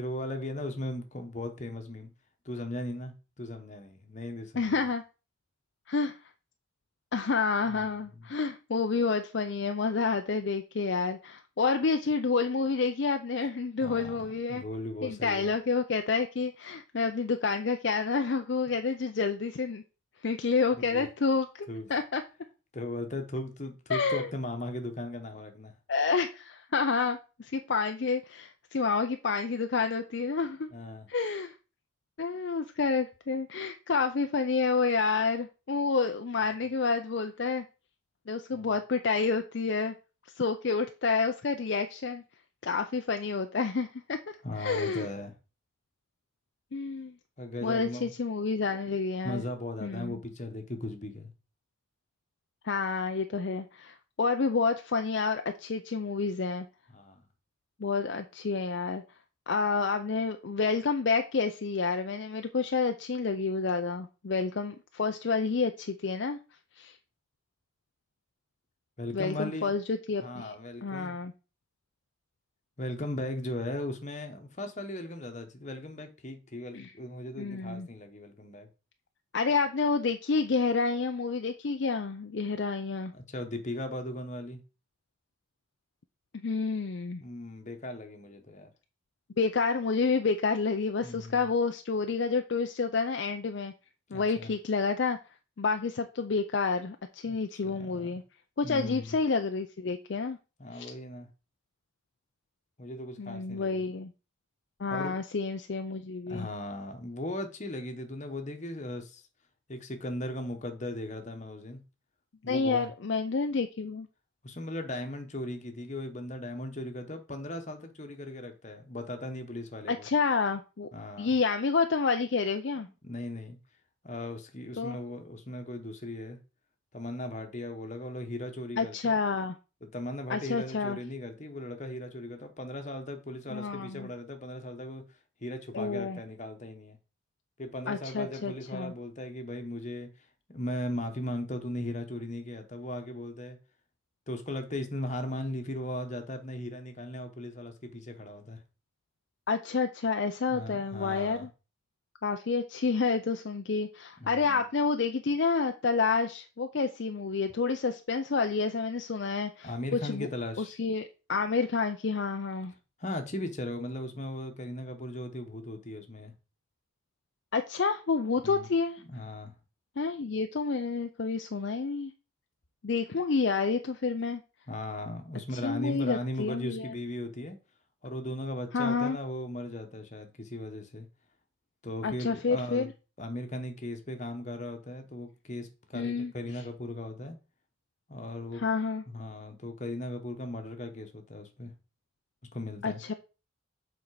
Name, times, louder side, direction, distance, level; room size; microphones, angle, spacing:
voice 1, 0.0-2.1 2.4-4.9 7.7-7.8 8.1-8.3 13.8-15.5 20.9-21.1 21.7-22.0 22.7-25.7 30.7-31.1 38.5-38.8 44.4-45.3 47.4-48.1 49.2-51.3 56.9-57.2 69.0-69.7 70.2-71.2 72.8-78.7 83.1-84.6 87.2-88.7 91.0-91.5 94.1-94.5 97.3-97.4 97.6-98.2 98.6-99.2 100.6-101.3 102.8-103.8 104.9-105.2 106.3-109.2 109.7-111.8 112.4-112.9 114.4-120.1 120.9-121.4 122.7-123.6 124.0-126.4 126.9-129.2 129.8-135.0 135.4-137.0 137.6-143.6 144.3-148.6 150.5-151.5 154.2-154.7 159.6-160.7 163.0-166.3 168.4-168.7 169.1-169.5 174.7-177.6 178.0-181.1 181.8-182.9 183.2-187.4 188.1-188.6 189.1-191.7 192.5-193.0, left 1 dB, 35° left, 1.1 m, -38 dB
voice 2, 4.6-5.0 5.9-6.2 7.1-14.6 15.0-19.8 20.2-22.2 23.9-24.3 25.9-30.7 31.1-31.5 32.2-37.6 38.3-39.9 40.4-42.2 42.6-45.1 46.7-47.1 47.6-49.4 49.8-50.2 52.6-56.7 57.8-59.0 59.5-66.4 66.8-66.9 69.1-70.5 70.8-71.3 76.7-76.9 77.4-77.9 79.3-83.1 86.3-87.2 89.4-93.7 94.1-95.2 95.6-98.2 98.6-100.4 100.7-100.9 103.2-104.1 104.8-106.5 112.4-114.1 119.9-120.9 121.2-122.9 124.8-125.0 128.8-129.6 130.3-131.0 133.5-134.1 135.7-136.2 137.9-138.9 149.5-151.5 152.2-160.3 160.6-162.7 167.5-169.0 170.0-172.1 172.8-174.4 175.5-176.9 178.7-179.2 182.0-182.9 185.9-186.3 188.5-189.0 192.8-193.1, left 4 dB, 55° left, 0.5 m, -29 dB
7.2 x 4.4 x 4.8 m
head